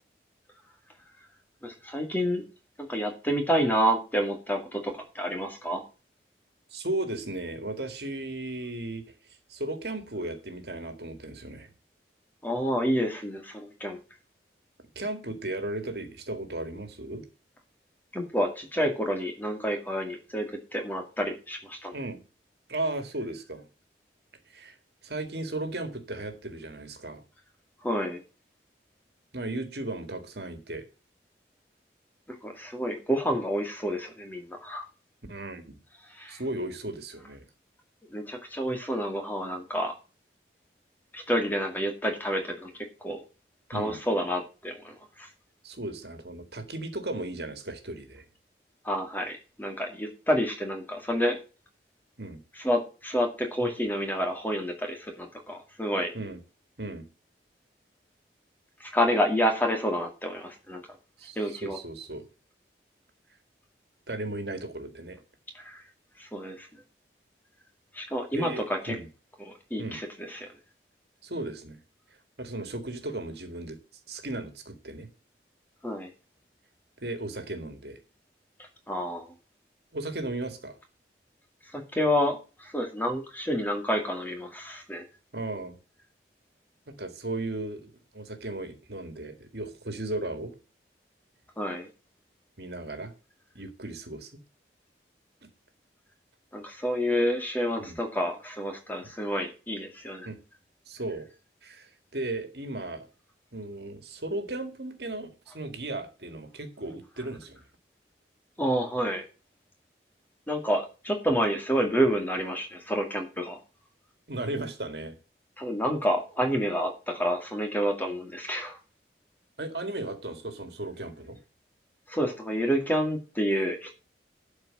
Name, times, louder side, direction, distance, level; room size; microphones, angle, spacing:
voice 1, 1.6-2.4 2.9-5.8 12.4-14.0 18.1-20.5 20.7-21.9 27.8-28.2 32.4-34.9 36.2-36.4 38.1-39.9 41.1-42.7 43.0-43.2 43.7-45.3 48.8-51.4 52.6-56.1 58.8-60.8 61.4-61.8 65.6-65.8 66.2-66.7 67.9-69.0 69.4-70.5 75.8-76.1 78.9-79.3 81.7-85.0 91.6-91.9 96.5-100.3 108.6-109.2 110.5-113.6 115.6-118.8 122.1-123.9, equal, 10° left, 2.2 m, -29 dB
voice 2, 6.7-11.7 15.0-17.2 21.9-22.2 22.7-23.6 24.5-24.8 25.0-27.2 29.3-30.8 35.3-35.8 36.3-37.5 43.7-44.0 45.6-48.3 52.2-52.4 56.1-56.4 56.8-57.1 61.2-62.3 64.1-65.2 68.3-69.1 69.8-70.0 71.2-71.8 72.4-73.8 74.1-75.1 77.0-78.0 79.9-80.8 85.3-85.8 86.9-90.5 92.6-93.1 93.6-94.3 95.4-95.5 97.8-98.0 100.2-100.4 100.9-101.3 101.6-103.1 103.5-107.6 114.3-115.2 119.6-121.4, right 2 dB, 65° right, 1.9 m, -36 dB
11.5 x 4.8 x 7.5 m
head